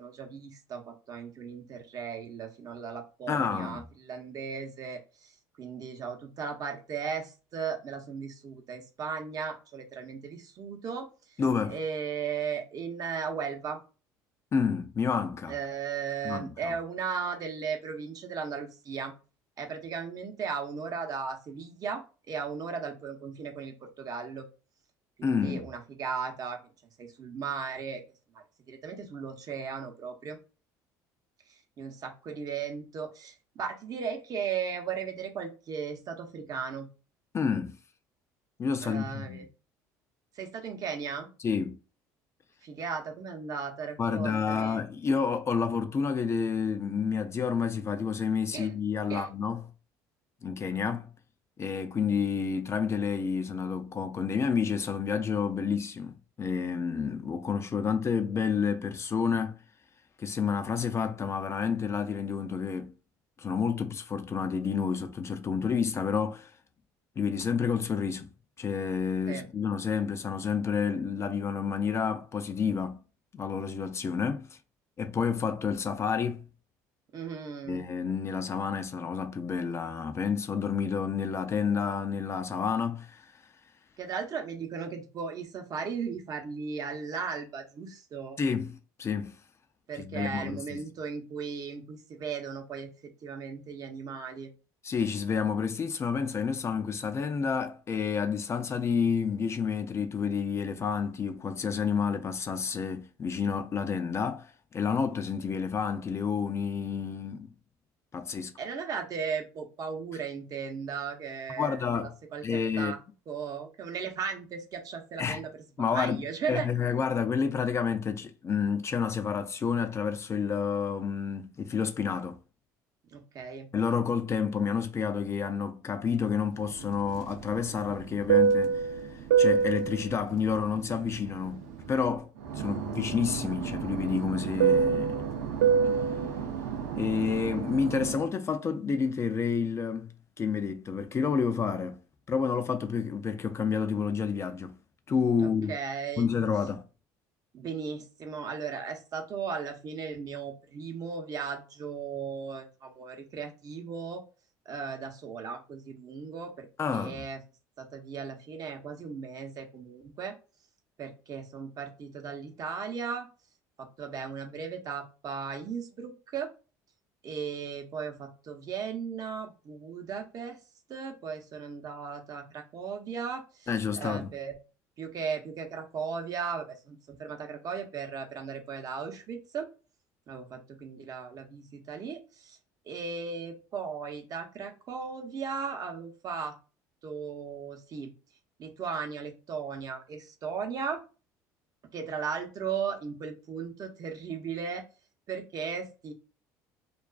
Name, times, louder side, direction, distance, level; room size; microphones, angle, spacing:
voice 1, 0.0-5.3 5.6-11.4 11.7-13.8 15.5-19.1 19.6-22.0 22.3-24.5 25.2-26.6 27.0-28.0 28.3-30.4 31.8-36.9 38.8-39.5 40.3-41.3 42.6-44.8 48.5-48.7 49.1-49.3 69.3-69.5 77.1-77.8 84.0-88.4 89.9-94.5 108.6-113.0 113.3-116.7 123.1-123.7 145.4-146.3 147.5-154.2 154.7-156.7 156.9-157.4 157.8-160.3 161.0-163.3 163.8-166.5 167.2-170.6 170.9-173.7 173.9-174.5 175.0-179.7 180.3-182.6 182.9-186.5 187.0-188.1 188.6-191.0 191.9-194.8 195.3-196.1, right 6 dB, 45° right, 0.7 m, -36 dB
voice 2, 3.3-3.8 11.4-11.8 14.5-15.5 16.2-16.8 25.2-25.7 37.3-37.8 38.6-39.4 41.4-41.8 44.0-49.6 50.4-51.1 51.6-59.6 60.2-62.9 63.4-66.5 67.2-68.3 68.6-73.0 73.3-74.5 75.0-76.5 77.7-83.3 88.4-89.4 90.0-90.8 94.8-107.5 108.1-108.5 111.6-112.1 112.4-112.9 115.2-115.4 115.8-122.4 123.7-128.8 129.1-135.2 136.9-140.1 140.4-142.0 142.3-144.8 145.1-145.7 146.2-146.8 156.8-157.2 173.7-174.3, left 6 dB, 35° left, 0.4 m, -29 dB
Fixed-wing aircraft airplane, 126.7-132.1 132.4-138.2, right 6 dB, 90° right, 0.4 m, -27 dB
2.4 x 2.3 x 2.3 m
supercardioid pair, 80°, 9 cm